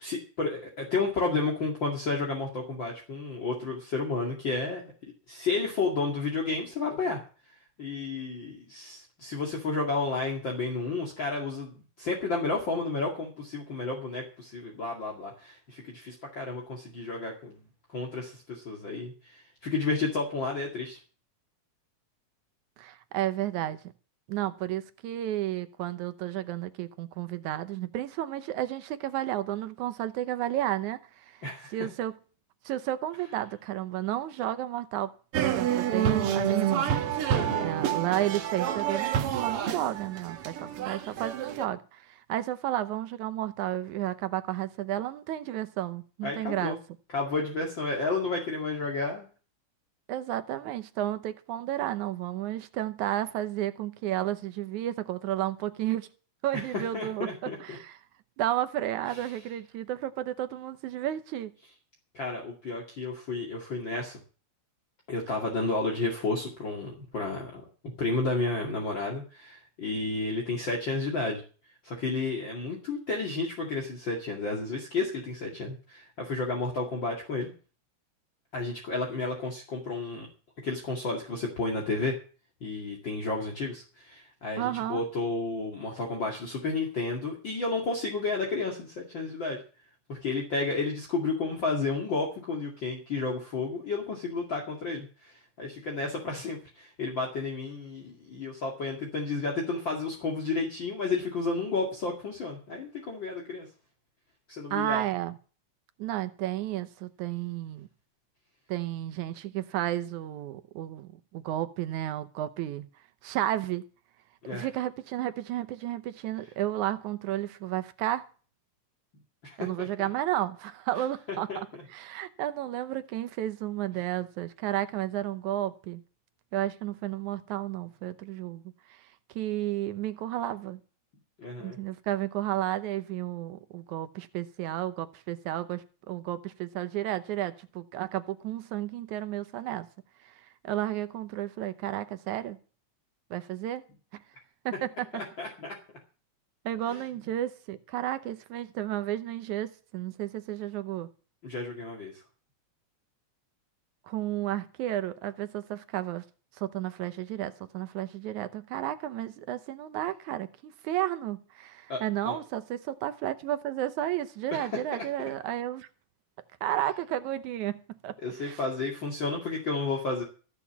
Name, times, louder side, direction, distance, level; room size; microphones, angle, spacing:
voice 1, 0.0-4.9 5.3-7.2 7.8-17.6 17.9-21.0 31.4-31.8 37.3-37.7 46.2-46.8 47.1-49.3 56.5-56.7 56.9-57.8 59.1-59.2 62.1-64.2 65.1-67.6 68.0-71.4 71.8-77.5 78.5-80.3 80.6-82.1 82.6-89.6 90.1-103.7 104.5-105.0 114.4-114.7 119.4-119.9 121.3-121.6 131.4-131.8 145.1-145.8 146.9-147.0 151.4-152.2 161.9-162.4 164.5-165.1 168.2-170.2, left 3 dB, 40° left, 2.7 m, -32 dB
voice 2, 22.8-23.8 24.3-31.4 31.7-32.2 32.7-36.9 37.6-46.8 50.1-56.1 56.4-57.3 57.6-58.0 58.4-61.5 84.6-85.0 104.7-105.4 106.0-107.9 108.7-112.9 113.2-113.8 114.5-118.3 119.6-126.0 126.5-128.6 128.9-129.0 129.4-130.8 131.6-139.9 140.6-142.6 143.3-143.8 144.1-144.2 144.7-145.2 146.7-151.1 154.1-156.2 156.6-165.9 166.6-168.6, right 13 dB, 85° right, 2.3 m, -32 dB
sound 1, 35.3-41.7, right 9 dB, 65° right, 1.7 m, -28 dB
15.0 x 7.0 x 7.2 m
omnidirectional pair, 3.3 m